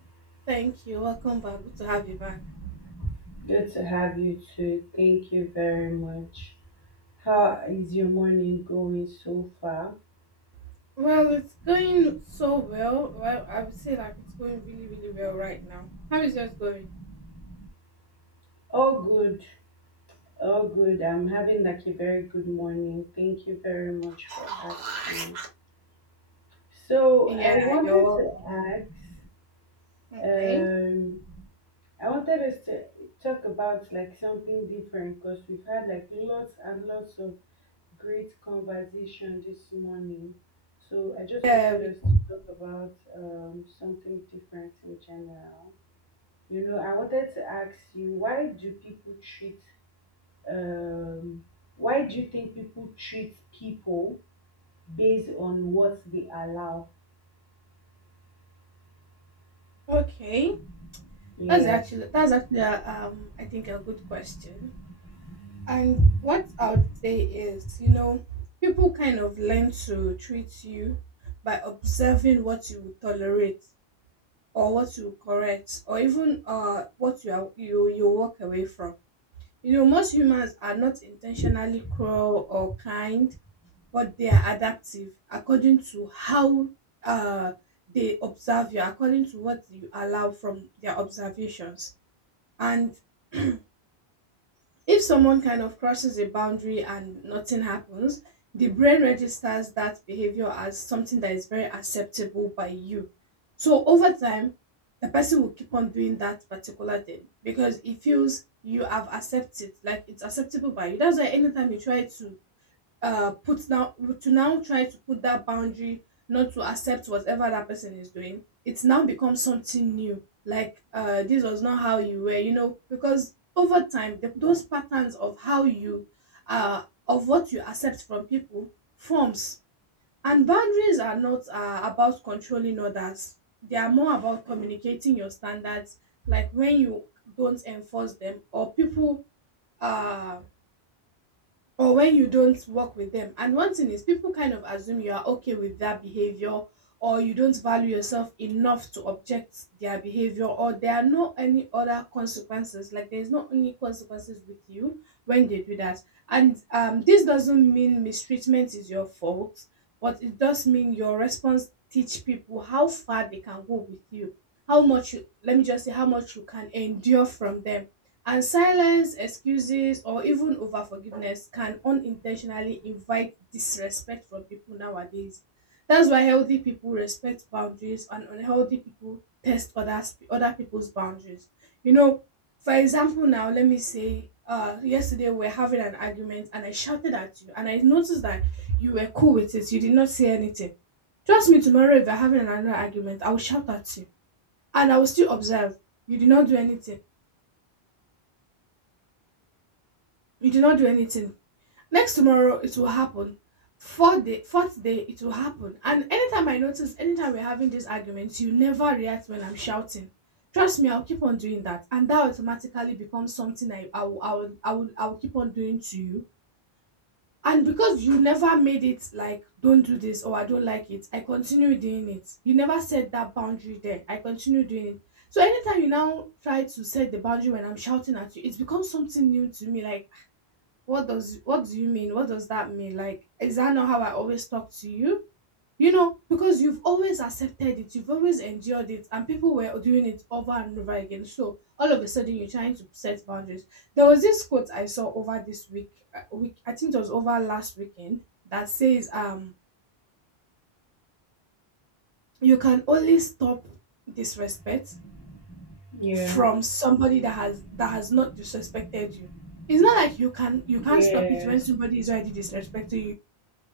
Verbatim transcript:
Thank you. Welcome back. Good to have you back. Good to have you too. Thank you very much. How is your morning going so far? Well, it's going so well. Well, I would say like it's going really, really well right now. How is yours going? All good. All good. I'm having like a very good morning. Thank you very much for asking. So I Yeah, wanted to you're ask, okay. um, I wanted us to talk about like something different because we've had like lots and lots of great conversation this morning. So I just Yeah, wanted we, us to talk about um, something different in general. You know, I wanted to ask you, why do people treat um, why do you think people treat people based on what they allow? okay. That's Yeah. actually that's actually a, um I think a good question. And what I would say is, you know, people kind of learn to treat you by observing what you will tolerate or what you will correct or even uh what you are you you walk away from. You know, most humans are not intentionally cruel or kind, but they are adaptive according to how uh, they observe you, according to what you allow from their observations. And if someone kind of crosses a boundary and nothing happens, the brain registers that behavior as something that is very acceptable by you. So over time, the person will keep on doing that particular thing because it feels you have accepted, like it's acceptable by you. That's why anytime you try to uh put now to now try to put that boundary not to accept whatever that person is doing, it's now become something new, like uh this was not how you were, you know, because over time the, those patterns of how you uh of what you accept from people forms. And boundaries are not uh, about controlling others. They are more about communicating your standards, like when you don't enforce them or people uh or when you don't work with them. And one thing is, people kind of assume you are okay with that behavior, or you don't value yourself enough to object their behavior, or there are no any other consequences. Like there's not any consequences with you when they do that. And um, this doesn't mean mistreatment is your fault, but it does mean your response teach people how far they can go with you, how much you let me just say how much you can endure from them. And silence, excuses, or even over forgiveness can unintentionally invite disrespect from people nowadays. That's why healthy people respect boundaries and unhealthy people test others other people's boundaries. You know, for example, now let me say, uh, yesterday we were having an argument and I shouted at you and I noticed that you were cool with it. You did not say anything. Trust me, tomorrow if we're having another argument, I will shout at you and I will still observe. You did not do anything. You did not do anything. Next tomorrow it will happen. Fourth day, fourth day it will happen. And anytime I notice, anytime we're having these arguments, you never react when I'm shouting. Trust me, I'll keep on doing that, and that automatically becomes something I I will I will I will, I will keep on doing to you. And because you never made it like don't do this or I don't like it, I continue doing it. You never set that boundary there. I continue doing it. So anytime you now try to set the boundary when I'm shouting at you, it becomes something new to me. Like what does what do you mean? What does that mean? Like, is that not how I always talk to you? You know, because you've always accepted it, you've always endured it, and people were doing it over and over again. So all of a sudden, you're trying to set boundaries. There was this quote I saw over this week, uh, week I think it was over last weekend, that says, um, you can only stop disrespect Yeah. from somebody that has that has not disrespected you. It's not like you can you can't stop it when Yeah. somebody is already disrespecting you.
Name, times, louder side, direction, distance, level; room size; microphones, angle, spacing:
voice 1, 0.5-2.4 11.0-11.4 11.7-12.1 12.4-14.1 14.4-15.9 16.1-16.9 27.3-28.2 30.1-30.6 41.4-41.9 59.9-60.5 61.5-64.7 65.7-68.2 68.6-70.9 71.4-73.5 74.5-78.9 79.6-83.3 83.9-86.7 87.0-87.5 87.9-91.9 92.6-92.9 93.3-93.6 94.9-98.2 98.5-103.0 103.6-104.5 105.1-106.3 106.6-108.4 108.6-112.3 113.0-116.0 116.3-118.4 118.8-120.2 120.5-120.7 120.9-122.7 123.0-123.3 123.6-126.0 126.5-126.8 127.1-128.7 129.0-129.5 130.2-133.3 133.6-135.8 136.3-137.0 137.4-139.2 139.8-140.4 141.8-146.6 147.0-154.4 154.7-154.9 155.3-155.9 156.3-159.4 160.0-161.6 161.9-164.3 164.7-167.8 168.2-173.3 173.5-175.3 175.9-178.7 179.0-179.2 179.4-181.4 181.8-182.1 182.7-190.7 191.3-194.0 194.7-195.7 196.1-196.9 200.4-201.3 201.9-203.3 203.8-210.1 210.5-216.2 217.4-219.4 219.6-222.2 222.5-224.9 225.3-230.2 230.9-235.2 235.8-236.1 236.4-241.5 241.8-245.8 246.1-248.2 248.5-249.5 252.4-253.6 254.2-254.8 256.2-258.7 258.9-259.3 259.7-263.1, right 4 dB, 45° right, 0.6 m, -24 dB
voice 2, 2.2-6.5 7.2-9.9 13.2-13.3 14.2-16.1 16.9-17.7 18.7-19.5 20.4-24.8 25.0-25.4 26.9-29.2 30.2-31.5 32.0-37.3 38.0-40.3 40.9-44.2 44.5-45.7 46.5-49.5 50.4-51.4 51.8-54.2 54.9-56.9 61.0-61.1 61.4-61.8 63.4-66.3 81.4-81.5 81.8-82.1 254.9-256.5 257.7-258.0 258.7-259.7 260.6-261.8 262.3-263.1, right 1 dB, 25° left, 1.0 m, -28 dB
sound 1, 24.0-25.5 30.3-30.4, right 5 dB, 85° right, 1.0 m, -35 dB
3.2 x 2.3 x 2.2 m
omnidirectional pair, 1.1 m